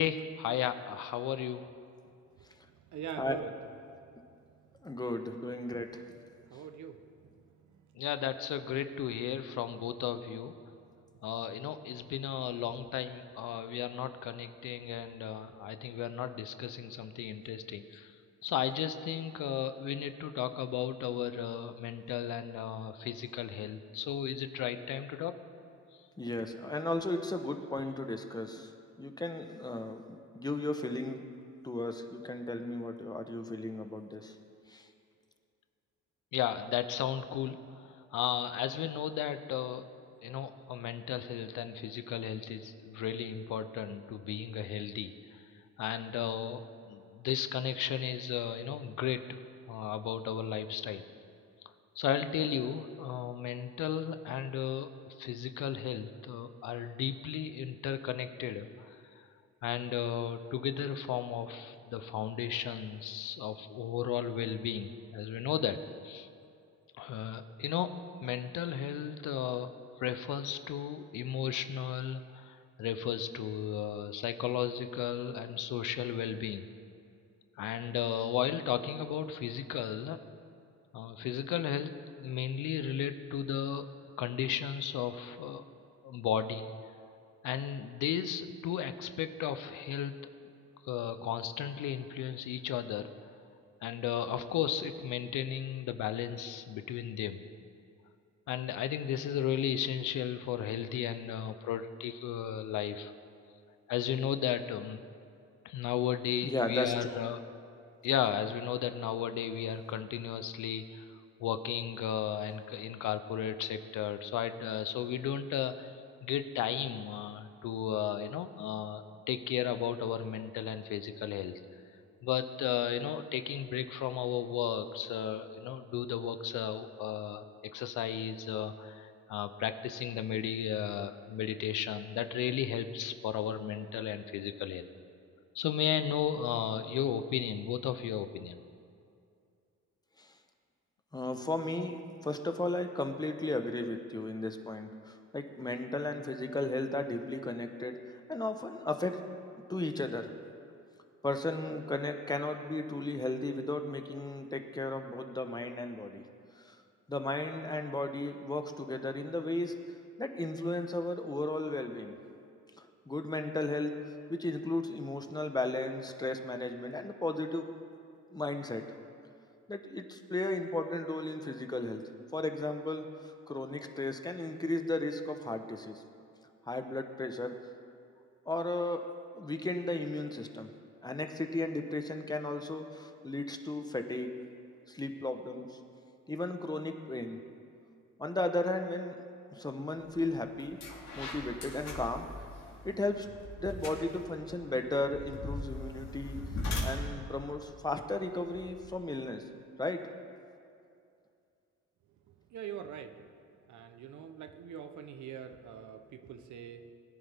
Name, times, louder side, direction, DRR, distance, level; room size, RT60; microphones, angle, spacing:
voice 1, 0.0-1.6 8.0-10.5 11.2-18.1 18.4-25.3 36.3-39.9 40.2-45.4 45.8-46.6 46.9-49.4 49.7-51.0 52.0-54.9 55.2-59.0 59.6-66.3 67.0-69.7 70.0-76.7 77.6-80.2 80.9-83.9 84.2-85.6 86.0-86.7 87.4-90.1 90.4-90.5 90.8-93.1 93.8-97.5 98.5-103.1 103.9-105.0 105.6-107.6 108.0-111.0 111.4-115.9 116.2-121.6 122.2-127.5 127.7-134.9 135.5-138.6, left 10 dB, 85° left, 11 dB, 0.7 m, -34 dB
voice 2, 2.7-3.5 6.4-7.3 7.6-7.7 202.5-203.2 203.7-206.8, right 8 dB, 70° right, 9 dB, 0.9 m, -43 dB
voice 3, 4.8-6.2 26.2-28.7 29.0-31.2 31.6-34.4 34.7-34.9 106.4-107.1 140.2-140.3 141.1-149.2 149.7-150.3 151.2-156.2 156.5-156.8 157.1-159.7 160.2-162.1 162.8-163.9 164.3-167.6 168.3-168.8 169.7-172.0 172.3-176.0 176.7-177.5 178.5-179.1 179.3-180.7 181.0-184.3 184.9-185.8 186.3-187.4 188.2-189.2 189.5-190.8 191.1-192.3 192.8-193.3 193.6-196.4 196.8-199.5 199.8-200.0, left 2 dB, 15° left, 6 dB, 1.0 m, -35 dB
sound 1, 190.1-190.2 190.6-198.9, left 1 dB, 65° left, 2.7 m, -40 dB
20.5 x 10.0 x 3.5 m, 2.4 s
cardioid pair, 90°, 30 cm